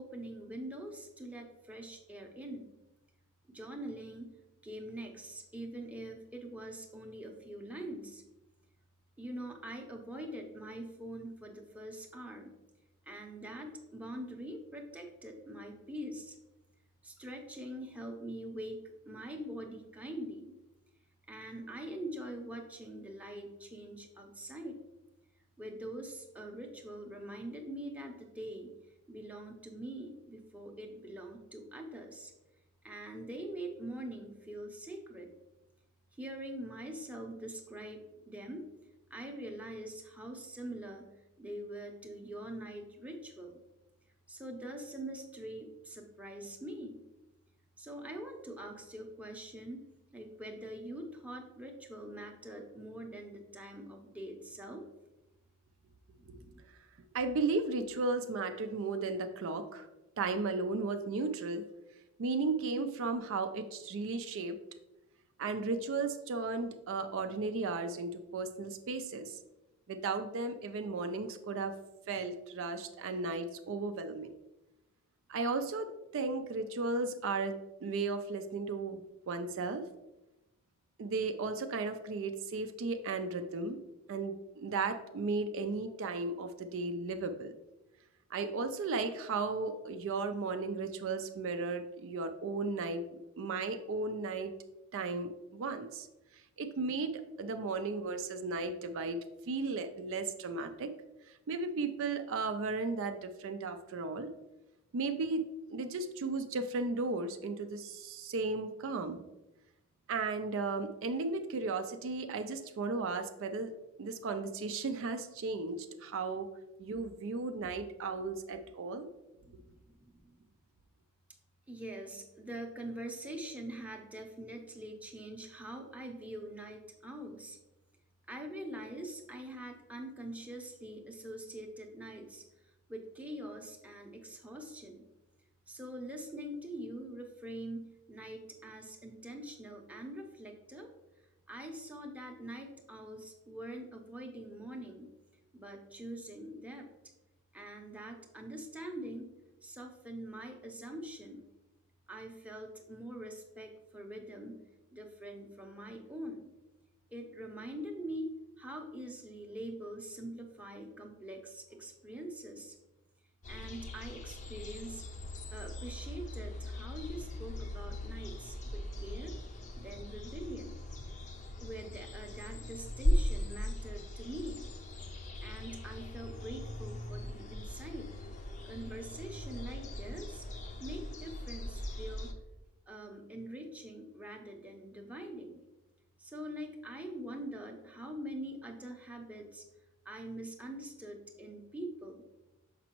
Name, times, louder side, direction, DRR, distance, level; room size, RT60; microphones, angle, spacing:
voice 1, 0.0-2.7 3.5-4.4 4.6-8.2 9.2-12.5 13.1-16.4 17.0-20.5 21.3-24.8 25.6-28.7 29.1-32.3 32.8-35.3 36.1-38.7 39.1-41.1 41.4-43.6 44.3-47.0 47.8-49.8 50.1-54.9 56.2-56.6 119.4-120.3 121.7-127.6 128.3-132.5 132.9-135.1 135.7-140.9 141.5-145.1 145.5-146.9 147.5-149.3 149.6-151.4 152.1-154.6 154.9-156.5 157.1-162.8 163.5-165.0 165.5-169.3 169.8-170.8 171.6-174.7 175.4-178.1 178.7-180.5 180.8-182.4 182.9-185.6 186.2-189.6 190.0-192.2, right 1 dB, 5° right, 1 dB, 0.7 m, -44 dB
voice 2, 57.1-59.9 60.2-61.6 62.2-64.6 65.4-69.4 69.9-71.8 72.1-74.3 75.3-79.9 81.0-83.8 84.1-87.5 88.3-94.5 94.9-96.1 96.6-99.2 99.5-100.9 101.5-104.3 104.9-109.2 110.1-113.7 114.0-116.5 116.8-119.1, right 3 dB, 60° right, 8 dB, 0.4 m, -35 dB
sound 1, 163.4-182.3, left 1 dB, 35° left, 0.5 m, -38 dB
6.7 x 5.1 x 3.0 m, 0.99 s
head